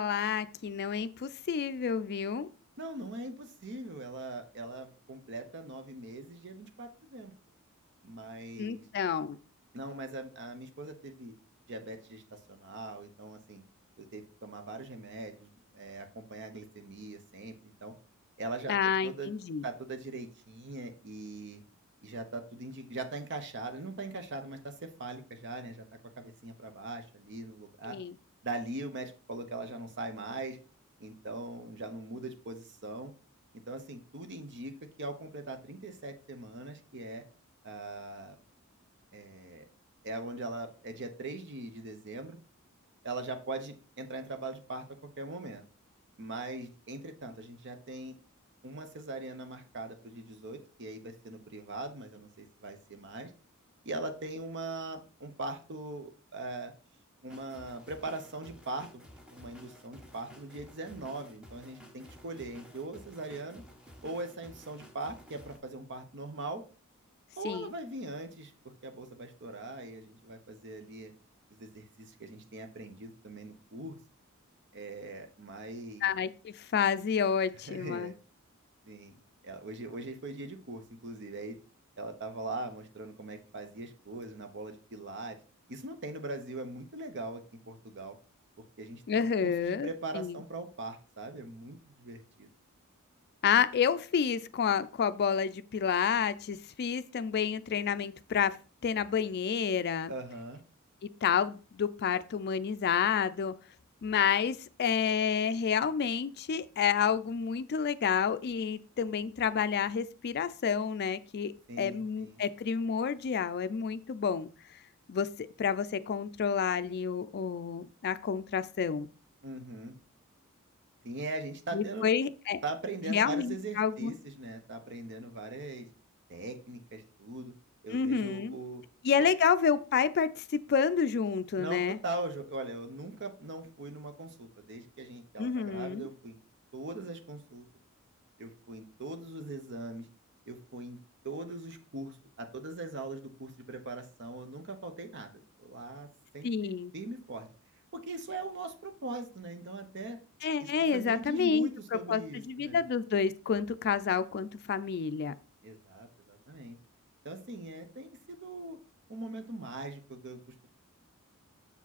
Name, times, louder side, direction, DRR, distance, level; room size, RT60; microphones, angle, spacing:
voice 1, 0.0-2.5 8.6-9.4 18.7-19.6 27.9-28.1 67.4-67.7 76.0-78.1 89.1-89.9 90.1-90.4 93.4-98.5 98.8-100.1 101.0-103.5 104.0-111.5 111.8-114.5 115.1-115.3 115.6-119.1 121.7-122.6 123.1-124.1 127.9-128.6 129.0-132.0 135.4-136.1 146.4-146.9 150.4-151.7 152.1-155.3, left 7 dB, 50° left, 13 dB, 0.4 m, -29 dB
voice 2, 2.8-7.3 8.0-8.9 9.7-11.3 11.7-13.6 14.0-17.9 18.4-19.3 19.6-21.6 22.0-25.8 26.2-28.0 28.4-30.6 31.0-33.1 33.7-37.2 37.6-38.4 39.1-39.6 40.0-42.4 43.0-44.8 45.2-45.6 46.2-48.2 48.6-53.3 53.8-56.7 57.2-59.0 59.3-63.6 64.0-66.6 67.4-68.5 68.8-71.1 71.5-74.0 74.7-76.1 77.7-78.1 78.9-79.1 79.4-81.6 82.0-85.4 85.7-87.4 87.7-88.2 88.8-92.5 100.1-100.6 111.7-112.4 119.4-120.0 121.0-122.1 122.6-125.9 126.3-127.5 127.8-128.8 131.6-136.4 136.7-137.7 138.4-140.1 140.5-141.0 141.2-146.1 146.3-147.5 147.9-150.2 150.6-152.8 155.6-156.8 157.2-158.8 159.1-160.7, right 2 dB, 55° right, 7 dB, 0.9 m, -41 dB
sound 1, 57.3-65.6, equal, 5° right, 1.0 m, -53 dB
6.9 x 5.0 x 4.0 m, 0.36 s
head